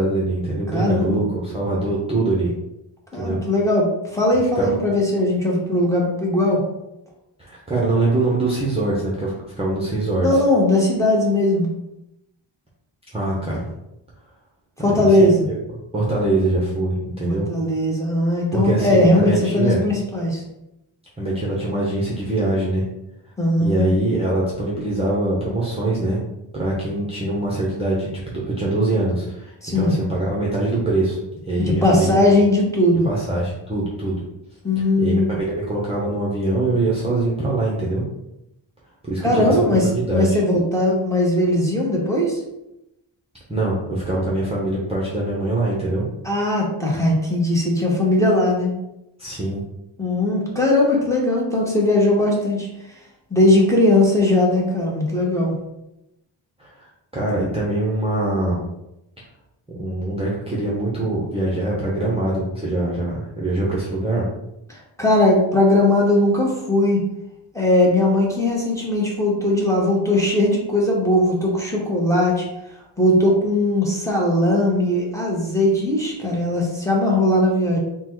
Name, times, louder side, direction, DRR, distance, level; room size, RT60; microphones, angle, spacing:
voice 1, 0.0-2.5 3.2-3.4 4.6-4.8 7.4-10.4 13.1-13.7 15.0-15.6 15.9-17.5 18.5-19.8 21.2-22.8 23.6-26.2 26.5-28.1 28.4-31.2 31.5-32.2 33.0-34.2 34.8-38.0 39.0-39.6 39.8-40.4 43.5-46.0 49.2-49.6 56.6-58.6 59.7-64.3, right 2 dB, 10° right, -5 dB, 0.7 m, -23 dB
voice 2, 0.7-1.2 3.1-6.6 10.2-11.7 14.8-15.5 17.3-20.4 23.4-23.9 29.6-29.9 31.6-33.1 34.6-35.3 39.2-42.4 46.2-48.8 50.0-52.7 53.3-55.5 65.0-67.0 67.5-72.5 73.0-77.8, left 1 dB, 5° left, -4 dB, 1.0 m, -19 dB
3.9 x 2.2 x 4.5 m, 0.87 s
wide cardioid pair, 135°, 49 cm